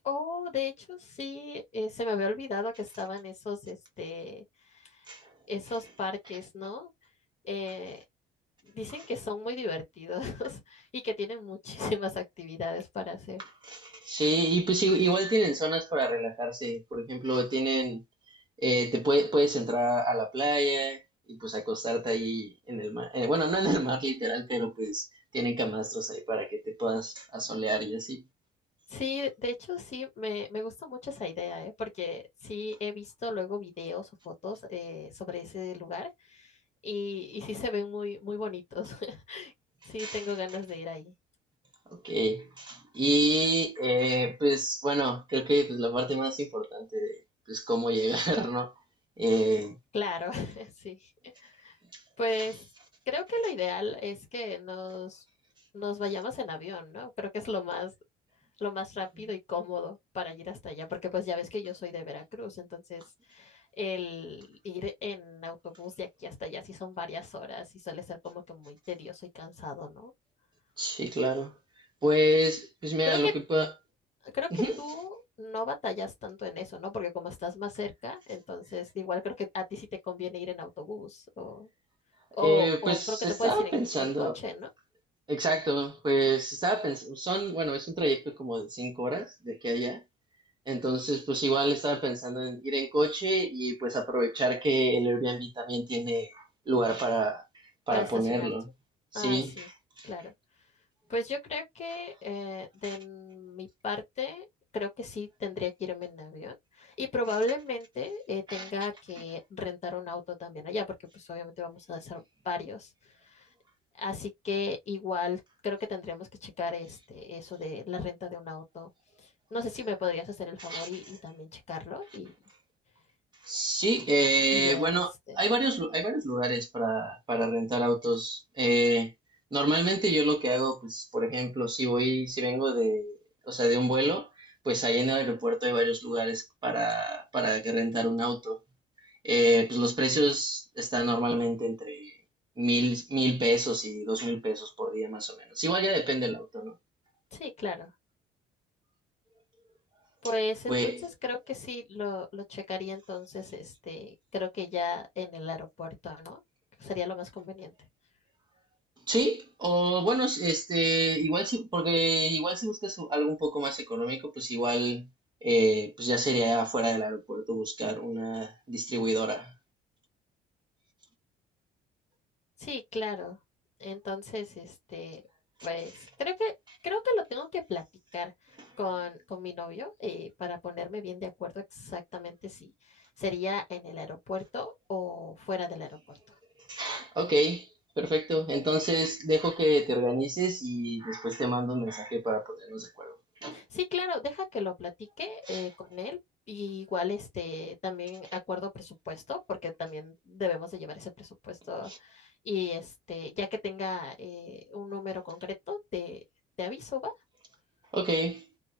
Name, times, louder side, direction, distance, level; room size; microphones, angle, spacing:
voice 1, 0.0-4.4 4.7-5.1 5.5-6.9 7.4-8.0 8.6-13.4 28.9-36.6 36.8-39.5 39.8-41.1 49.9-51.1 51.4-51.8 52.2-52.7 53.1-55.2 55.7-57.9 58.6-63.0 63.3-70.1 73.1-73.3 74.3-81.7 82.4-84.7 97.9-98.5 99.1-99.7 100.0-100.3 101.1-104.5 104.7-110.9 111.1-112.9 113.2-113.5 114.0-118.9 119.2-122.3 124.5-125.0 125.3-125.4 147.3-147.9 150.2-156.4 156.8-157.7 172.6-173.4 173.8-175.2 175.6-176.5 176.8-177.8 178.1-186.0 193.5-194.9 195.2-196.2 196.5-206.2 206.6-207.1, left 4 dB, 40° left, 0.9 m, -35 dB
voice 2, 13.6-18.0 18.6-21.0 21.3-25.1 25.3-28.2 40.0-40.2 42.0-47.2 47.5-48.7 49.2-49.8 70.8-71.5 72.0-73.7 74.5-74.8 82.4-84.4 85.3-90.0 90.7-97.4 97.9-98.7 99.1-99.7 100.0-100.1 102.8-103.0 108.5-108.6 120.7-121.0 123.4-129.1 129.5-133.2 133.5-138.6 139.2-142.2 142.6-146.7 150.7-151.0 159.1-165.1 165.4-169.5 186.7-187.7 188.0-193.1 193.4-193.6 195.5-195.6 201.9-202.0 207.9-208.5, right 1 dB, 25° right, 0.9 m, -28 dB
2.8 x 2.1 x 2.3 m
cardioid pair, 110°, 17 cm